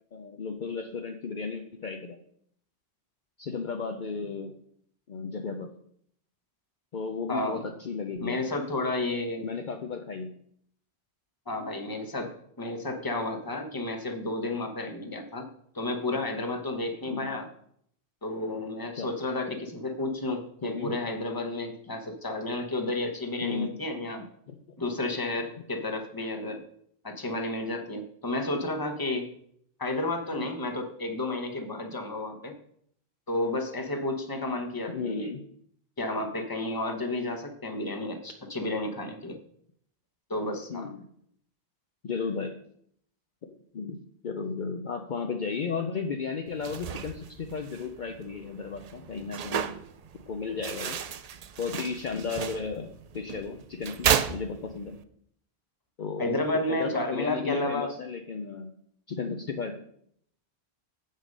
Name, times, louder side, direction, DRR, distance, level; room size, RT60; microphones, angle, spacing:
voice 1, 0.1-2.2 3.4-4.6 5.1-5.8 6.9-8.4 9.4-10.3 17.1-17.3 18.9-19.1 20.6-20.9 23.4-23.7 24.5-24.6 34.9-35.4 40.7-41.1 42.0-42.6 43.4-49.7 50.3-51.0 51.6-54.9 56.0-58.7 59.1-59.8, left 5 dB, 55° left, 4 dB, 0.7 m, -34 dB
voice 2, 7.3-7.6 8.2-9.5 11.5-12.3 12.6-15.5 15.7-17.5 18.2-24.2 24.8-26.6 27.0-29.3 29.8-32.5 33.3-35.3 36.0-39.4 40.3-40.9 56.2-57.9, left 2 dB, 20° left, 4 dB, 1.0 m, -31 dB
sound 1, 46.5-55.0, right 8 dB, 55° right, 0.5 m, -33 dB
7.8 x 6.5 x 5.3 m, 0.67 s
omnidirectional pair, 1.1 m